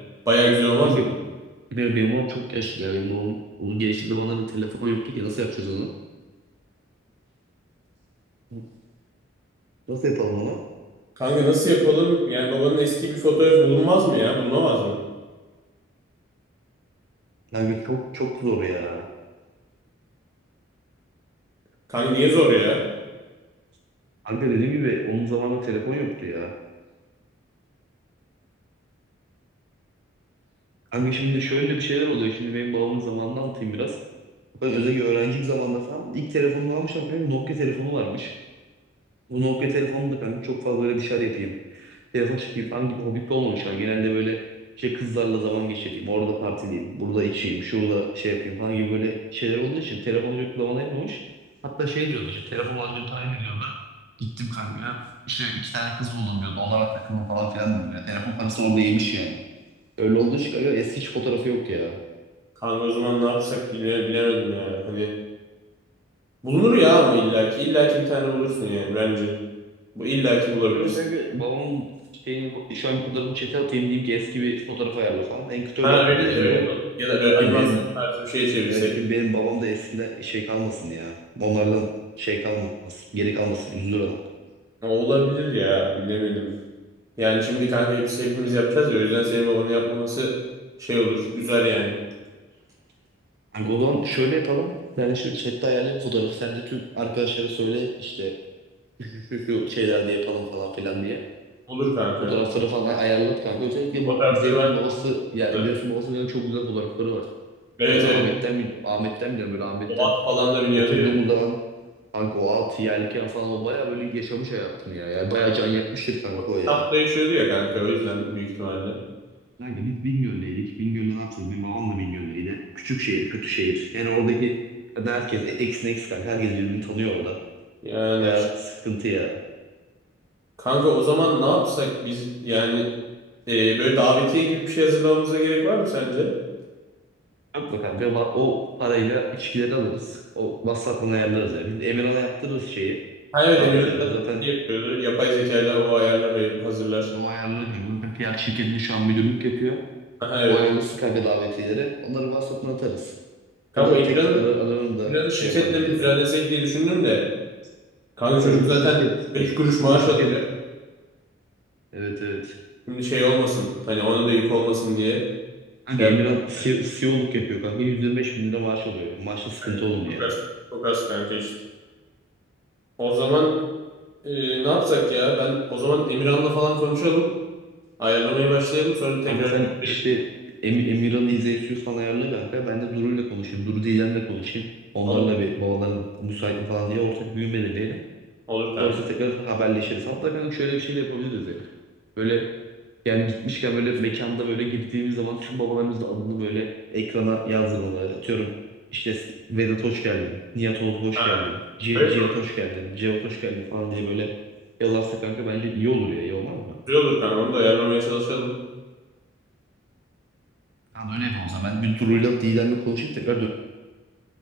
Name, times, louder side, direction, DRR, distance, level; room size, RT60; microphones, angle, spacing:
voice 1, 0.2-1.1 11.2-14.9 21.9-22.8 62.6-65.1 66.4-69.3 69.9-71.0 75.8-77.6 78.0-78.9 84.8-86.5 87.2-90.3 90.8-91.9 101.7-102.3 104.2-104.7 105.5-105.6 107.8-108.2 110.0-111.1 116.7-118.9 127.8-128.3 130.6-132.9 133.5-136.3 143.3-143.9 144.4-147.1 150.2-150.6 153.7-154.3 155.1-157.2 158.2-159.0 159.3-160.4 162.9-165.2 166.0-166.1 169.6-169.7 170.2-170.3 170.7-171.5 173.0-173.5 174.2-177.3 178.0-179.5 179.8-179.9 185.1-185.2 188.5-188.9 201.1-201.4 201.9-202.3 206.9-208.5, right 1 dB, 15° right, -3 dB, 1.4 m, -21 dB
voice 2, 1.7-5.9 8.5-8.6 9.9-10.6 17.5-19.0 24.2-26.5 30.9-33.9 34.6-38.3 39.3-44.4 44.8-51.2 51.8-53.7 54.2-55.0 55.3-59.4 60.0-61.9 70.8-71.9 72.2-76.7 77.4-77.8 78.7-81.9 82.2-84.2 93.5-98.3 99.0-101.2 102.2-107.2 107.9-110.1 110.9-111.6 112.1-116.8 119.6-124.5 125.0-127.4 128.2-129.4 137.5-143.0 143.6-144.4 147.1-149.8 150.5-153.1 153.8-156.1 158.4-159.1 159.8-160.3 161.9-162.6 165.9-170.3 179.3-180.2 180.6-184.7 184.9-188.0 188.8-191.7 192.2-192.4 193.0-198.5 198.9-204.3 204.8-206.7 210.9-213.5, right 3 dB, 55° right, 2 dB, 0.6 m, -25 dB
9.4 x 3.5 x 5.5 m, 1.3 s
head